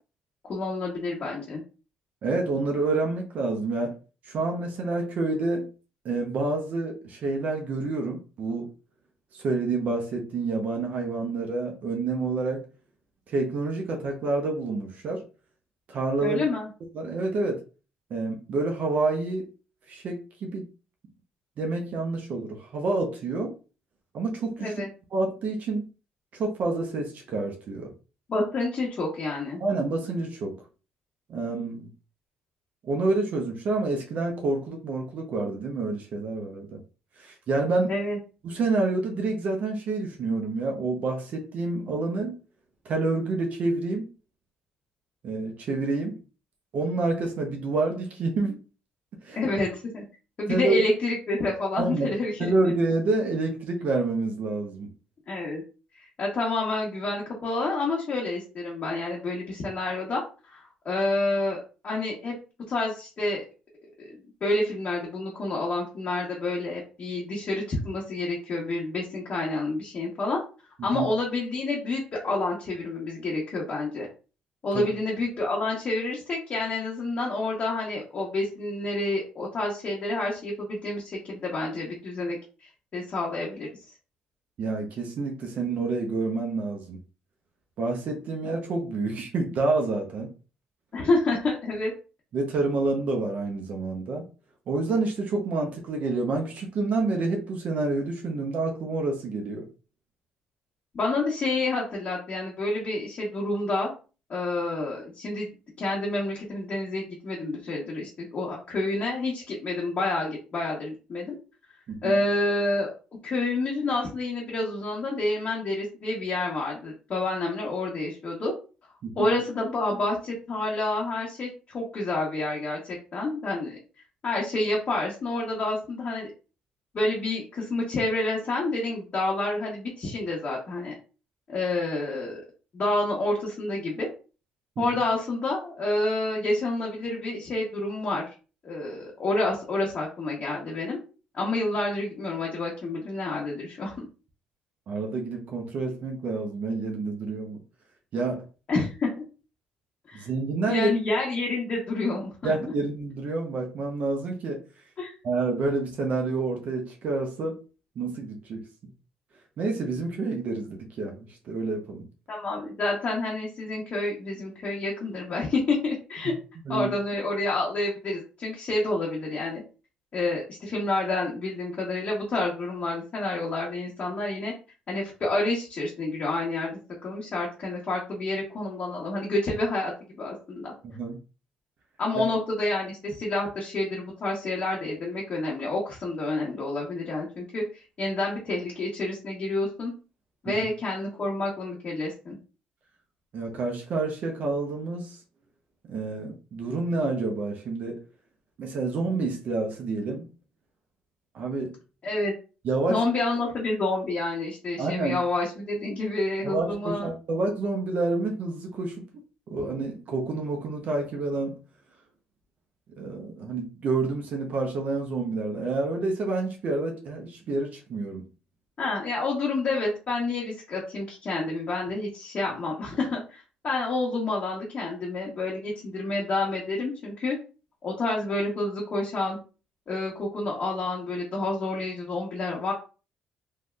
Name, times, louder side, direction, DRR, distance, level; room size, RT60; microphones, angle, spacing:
voice 1, 0.4-1.6 16.2-16.7 24.6-24.9 28.3-29.6 37.9-38.2 49.3-50.0 50.4-52.5 55.3-55.6 56.0-62.4 62.7-63.4 64.0-70.4 70.8-74.1 74.6-83.7 90.9-91.9 100.9-103.9 104.3-105.5 105.8-111.4 112.0-112.9 113.2-118.5 119.2-123.8 124.2-126.3 126.9-130.9 131.5-132.4 132.7-134.1 134.8-138.2 138.6-141.0 141.3-144.0 148.7-149.2 150.1-150.3 150.7-152.5 155.0-155.1 162.3-166.3 166.7-169.6 170.1-174.5 174.9-180.7 182.0-189.9 190.4-192.4 202.0-202.3 202.9-207.1 218.8-227.4 227.8-229.4 229.9-232.7, left 2 dB, 45° left, -4 dB, 1.0 m, -29 dB
voice 2, 2.2-4.0 4.2-5.7 6.0-8.7 9.4-12.6 13.3-15.2 15.9-16.4 16.9-17.6 18.1-19.5 19.9-20.7 21.6-23.5 24.1-24.7 25.1-25.8 26.3-27.9 29.6-30.6 31.3-31.9 32.8-36.8 37.2-37.9 38.4-42.3 42.8-44.1 45.2-46.2 46.7-48.6 49.2-49.4 50.5-50.8 51.8-52.1 52.4-54.9 70.8-71.1 74.7-74.9 84.6-87.0 87.8-90.3 92.3-94.3 94.7-99.7 111.9-112.2 119.0-119.3 134.8-134.9 144.9-147.6 148.1-148.5 150.1-150.9 152.4-154.6 155.2-157.6 158.0-158.9 159.6-162.1 166.7-166.9 180.8-181.2 182.1-182.2 190.5-190.7 193.3-195.2 195.8-198.0 198.6-200.3 201.3-201.7 202.6-203.0 204.8-205.2 206.4-211.6 213.0-218.2, right 3 dB, 60° right, 2 dB, 0.7 m, -28 dB
3.2 x 2.7 x 2.3 m, 0.34 s
supercardioid pair, 75°, 3 cm